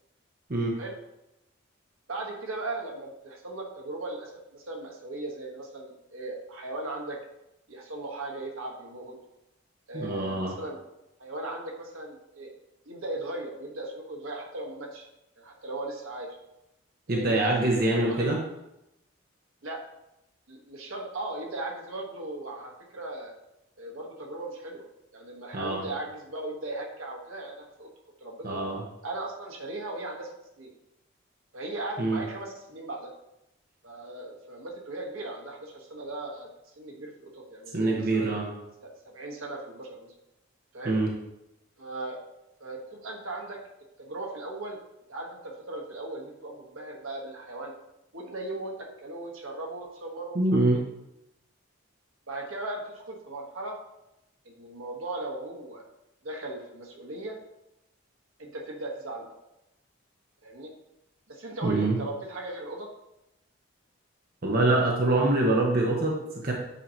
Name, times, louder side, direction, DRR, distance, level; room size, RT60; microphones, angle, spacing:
voice 1, 2.1-7.2 7.7-9.2 9.9-10.8 11.2-12.5 12.8-15.1 15.4-16.4 17.1-17.5 17.8-18.4 19.6-19.8 20.5-23.3 23.8-24.9 25.1-27.9 28.2-28.6 29.0-30.3 30.6-30.7 31.5-33.1 33.8-36.5 36.8-38.3 39.0-40.1 40.7-41.0 41.8-42.2 42.6-43.6 44.0-44.8 45.1-47.7 48.1-50.4 50.7-50.8 52.3-53.8 54.4-55.9 56.2-57.4 58.4-59.3 60.4-60.7 61.3-62.9, right 2 dB, 80° right, 0 dB, 1.3 m, -37 dB
voice 2, 9.9-10.5 17.1-18.4 25.5-25.8 28.4-28.8 32.0-32.2 37.7-38.4 40.8-41.1 50.3-50.8 61.6-62.0 64.4-66.5, right 2 dB, 45° right, -2 dB, 0.8 m, -25 dB
8.2 x 2.8 x 4.4 m, 0.88 s
head